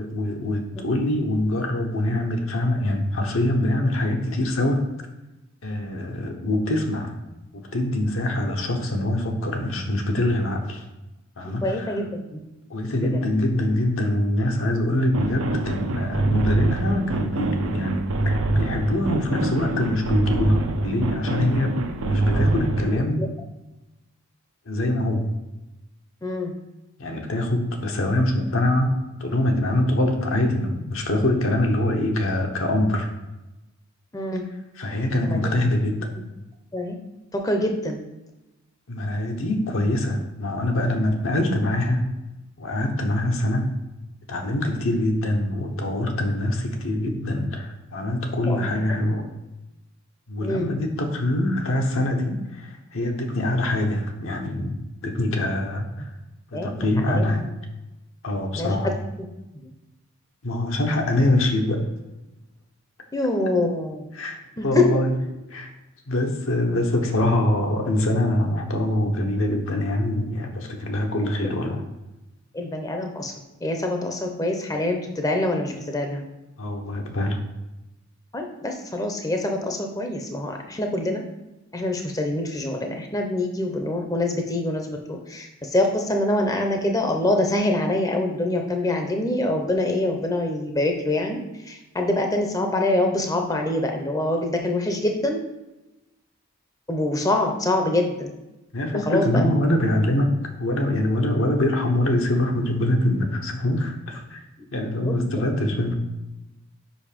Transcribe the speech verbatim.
و- وتقول لي ونجرب ونعمل، فاهمة؟ يعني حرفيا بنعمل حاجات كتير سوا. آه، وبتسمع وبتدي مساحة للشخص إن هو يفكر، مش مش بتلغي العقل، فاهمة؟ كويسة جدا كويسة جدا بجد. جدا جدا. والناس عايز أقول لك بجد، كان آه، مديرينها كانوا بي يعني بيحبوها، وفي نفس الوقت مش بيطلبوها. ليه؟ عشان هي مش بتاخد الكلام زي ما هو. امم. يعني بتاخد، بس لو هي مش مقتنعة تقول لهم يا جدعان انتوا غلط عادي. مش بتاخد الكلام اللي هو ايه ك... كأمر. امم. فهي كانت فدي مجتهدة جدا. شاطرة جدا. ما دي كويسة. ما هو أنا بقى لما اتنقلت معاها وقعدت معاها سنة، اتعلمت كتير جدا واتطورت من نفسي كتير جدا، وعملت كل حاجة حلوة. امم. ولما جيت التقييم بتاع السنة دي، هي ادتني أعلى حاجة، يعني ادتني ايه كتقييم أعلى. محققة. اه لا مش حاجة. بصراحة. ما هو عشان حقانية ماشية بقى. يوه. والله. بس بس بصراحة إنسانة محترمة وجميلة جدا، يعني, يعني بفتكر لها كل خير والله. البني ادم اصلا هي ثبت اصلا كويس حاليا، انتوا بتدعي لها ولا مش بتدعي لها؟ اه والله بتبهدل. طيب بس خلاص هي ثبت اثر كويس. ما هو احنا كلنا، احنا مش مستديمين في شغلنا، احنا بنيجي وبنروح وناس بتيجي وناس بتروح. بس هي القصه ان انا وانا قاعده كده، الله ده سهل عليا قوي الدنيا وكان بيعلمني، ربنا ايه، ربنا يبارك له يعني. حد بقى تاني صعب عليا، يا رب صعب عليه بقى، اللي هو الراجل ده كان وحش جدا وصعب صعب جدا. هي فكرة فخلاص إن بقى. هو ولا بيعلمك، ولا يعني ولا ولا بيرحم، ولا بيسيب رحمة ربنا تنزل. يعني أنا ما استفدتش منه.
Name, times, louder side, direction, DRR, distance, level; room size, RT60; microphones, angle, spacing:
voice 1, 0.0-4.9 5.6-7.2 7.5-10.8 11.4-11.9 12.7-23.2 24.7-25.3 27.0-33.1 34.8-36.1 38.9-42.1 42.6-43.7 44.3-49.3 50.3-56.1 56.5-57.4 58.2-58.9 60.4-61.8 64.1-64.4 64.6-65.2 65.5-65.7 66.1-71.8 76.6-77.4 98.7-104.4 104.7-105.9, left 1 dB, 75° left, 3 dB, 1.0 m, -24 dB
voice 2, 11.4-12.4 13.0-13.3 23.2-23.3 26.2-26.5 34.1-34.4 35.2-35.5 36.7-37.0 37.3-38.0 48.5-49.0 50.4-50.7 56.5-57.5 58.5-58.9 59.2-59.3 59.5-59.7 63.1-64.1 64.6-65.0 71.2-71.3 72.5-73.3 73.6-76.2 78.3-81.2 81.7-95.4 96.9-98.3 98.9-99.4 104.9-105.1, left 1 dB, 15° left, 3 dB, 0.6 m, -25 dB
sound 1, 15.1-23.0, right 2 dB, 80° right, 0.7 m, -25 dB
5.3 x 5.3 x 5.1 m, 1.0 s
head